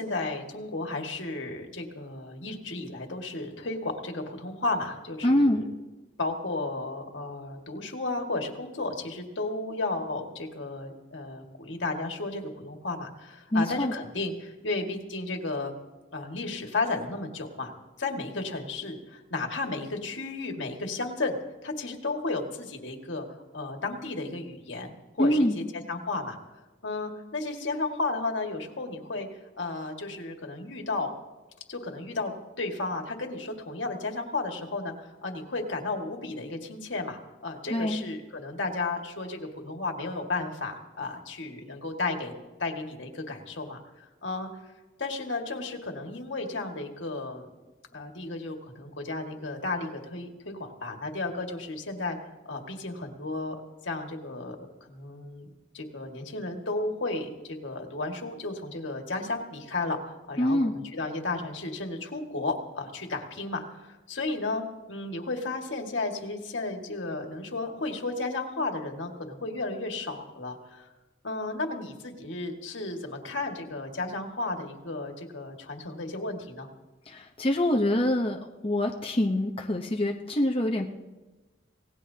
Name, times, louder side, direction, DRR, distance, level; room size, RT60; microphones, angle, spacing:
voice 1, 0.0-5.6 6.2-15.7 16.1-17.7 18.0-21.4 21.6-23.3 23.5-26.4 26.8-29.3 29.6-31.1 31.7-42.3 42.6-43.8 44.2-44.5 45.0-47.5 47.9-52.2 52.5-53.6 53.8-55.5 55.7-70.9 71.2-76.7, left 3 dB, 75° left, 3 dB, 2.0 m, -33 dB
voice 2, 5.2-5.6 13.5-13.9 25.2-25.6 37.7-38.0 60.4-60.8 77.1-80.9, left 1 dB, 30° left, 1 dB, 0.9 m, -25 dB
26.5 x 18.0 x 2.8 m, 1.2 s
head